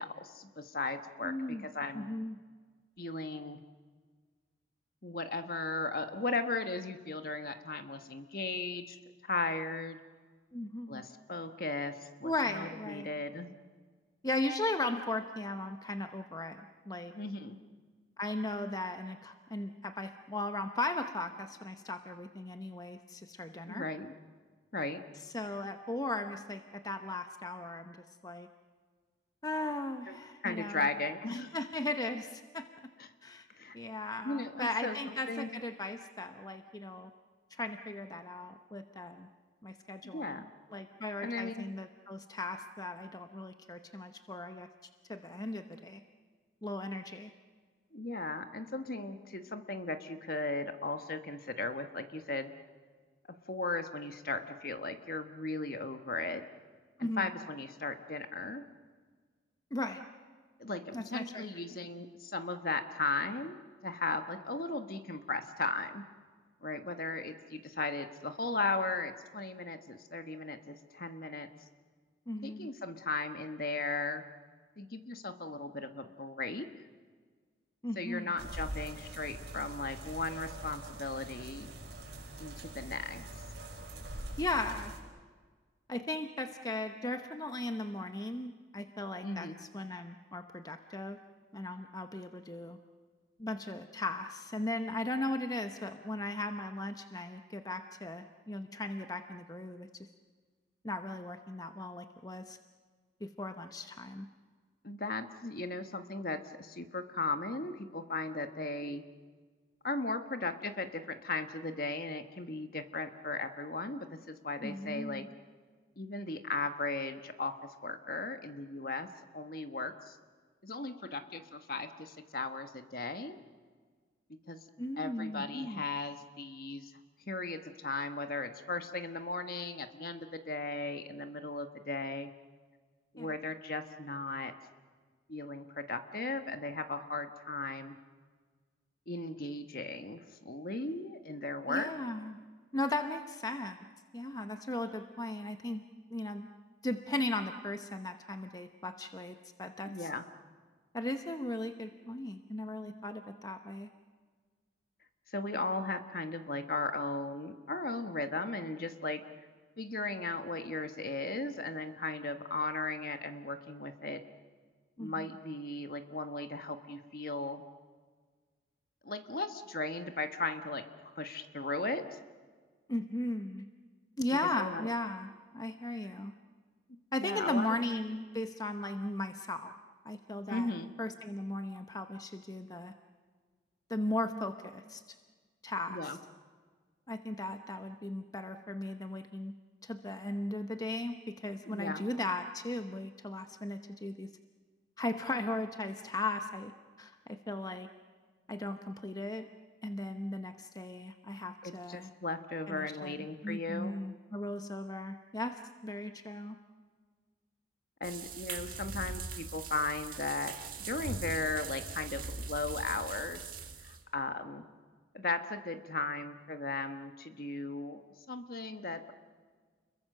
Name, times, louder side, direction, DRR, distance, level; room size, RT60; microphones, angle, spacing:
voice 1, 0.0-1.3 1.6-2.1 3.0-3.6 5.0-9.0 9.2-10.0 10.9-13.5 17.1-17.6 23.7-24.1 24.7-25.0 30.1-30.2 30.4-31.5 33.0-33.1 33.6-33.8 34.2-34.9 35.3-35.5 40.1-40.5 41.2-41.6 47.9-52.5 53.5-56.4 57.0-58.6 60.6-63.6 63.8-66.0 66.6-71.5 72.4-74.2 74.8-76.7 77.9-81.7 82.4-83.3 89.2-89.6 104.8-109.0 109.8-115.2 116.0-117.5 117.8-119.1 119.3-120.2 120.6-123.4 124.5-124.6 125.0-126.9 127.3-132.3 133.1-134.5 135.3-138.0 139.1-141.9 149.9-150.2 155.3-159.2 159.8-164.2 165.0-167.6 169.0-172.2 174.6-174.8 176.9-177.7 180.5-180.9 185.9-186.2 191.6-192.1 201.6-203.9 208.0-210.5 210.8-213.4 213.8-214.6 215.1-218.0 218.3-219.1, left 3 dB, 55° left, 9 dB, 1.3 m, -36 dB
voice 2, 1.2-1.7 1.9-2.4 10.5-11.0 12.2-13.1 14.2-17.1 18.2-23.9 25.3-28.0 28.2-28.5 29.4-30.9 31.3-32.7 33.2-33.5 33.7-37.1 37.5-39.3 39.6-40.4 40.7-44.7 45.1-46.0 46.6-47.3 57.0-57.3 59.7-60.0 60.9-61.4 72.3-72.7 77.8-78.3 84.4-84.9 85.9-91.2 91.5-92.8 93.4-99.9 100.8-102.6 103.2-104.3 114.6-115.3 124.8-125.8 133.2-133.3 141.7-142.4 142.7-143.8 144.1-145.8 146.1-146.5 146.8-150.1 150.9-153.9 165.0-165.3 172.9-173.7 174.2-176.3 177.1-179.7 180.0-180.7 181.0-182.9 183.9-185.0 185.6-186.0 187.1-189.5 189.8-194.3 195.0-196.7 197.0-197.9 198.5-199.5 199.8-202.1 202.7-203.2 203.4-205.5 205.8-206.6, left 2 dB, 20° left, 7 dB, 0.9 m, -37 dB
sound 1, 78.4-85.0, right 1 dB, 70° right, 5.3 m, -44 dB
sound 2, 208.0-214.0, right 4 dB, 50° right, 2.1 m, -41 dB
30.0 x 22.0 x 6.7 m, 1.5 s
head